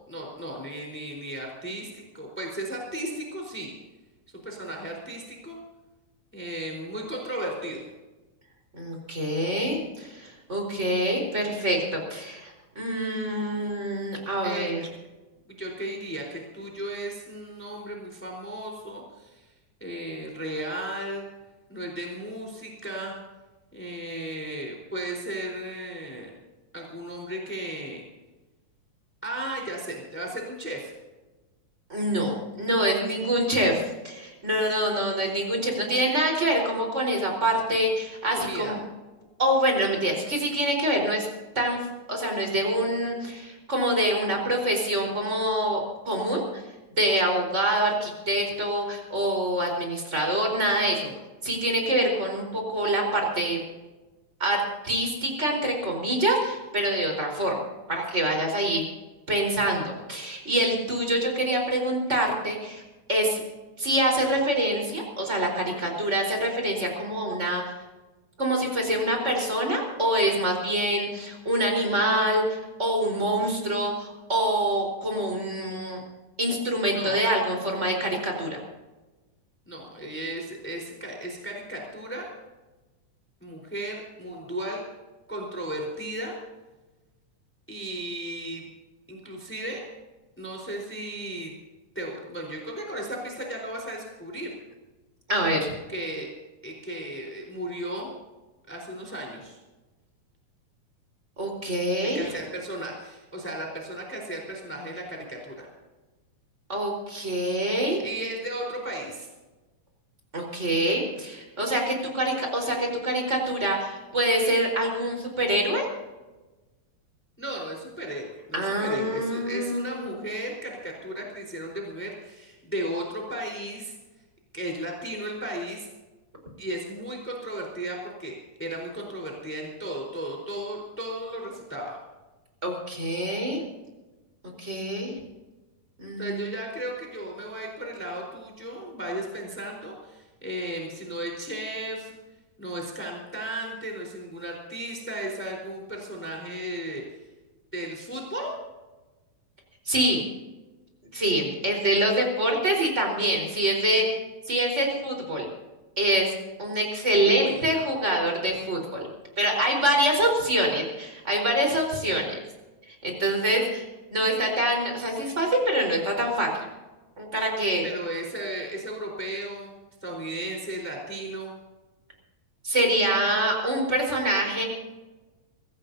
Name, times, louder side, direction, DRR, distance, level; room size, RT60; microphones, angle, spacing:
voice 1, 0.1-3.7 4.4-5.6 6.3-7.9 14.4-15.0 15.5-19.5 19.8-21.2 21.7-23.2 23.7-26.3 26.7-28.0 29.2-30.9 38.3-38.7 76.9-77.2 79.7-82.3 83.4-84.8 85.3-86.4 87.7-88.7 89.1-89.8 90.4-91.5 91.9-94.5 95.9-96.3 96.6-98.1 98.7-99.6 102.0-105.7 108.0-109.3 117.4-124.0 124.5-125.9 126.6-128.3 128.6-132.0 136.2-142.2 142.6-147.2 147.7-148.5 157.2-157.6 167.8-171.5, right 1 dB, 5° left, 0 dB, 3.9 m, -35 dB
voice 2, 8.7-14.8 31.9-38.8 39.4-41.3 41.5-41.8 42.1-46.6 47.0-51.1 51.4-53.6 54.4-57.6 57.9-58.8 59.3-62.8 63.1-63.4 63.8-67.6 68.4-76.0 76.4-78.6 95.3-95.7 101.4-102.3 106.7-108.0 110.3-115.8 118.5-120.1 132.6-133.6 134.6-135.1 136.0-136.4 149.9-150.2 151.1-154.2 154.5-155.5 156.0-156.3 156.6-159.0 159.4-162.4 163.0-166.5 167.2-167.9 172.6-174.6, right 1 dB, 20° right, 1 dB, 4.5 m, -25 dB
24.0 x 17.0 x 2.8 m, 1.1 s
omnidirectional pair, 3.7 m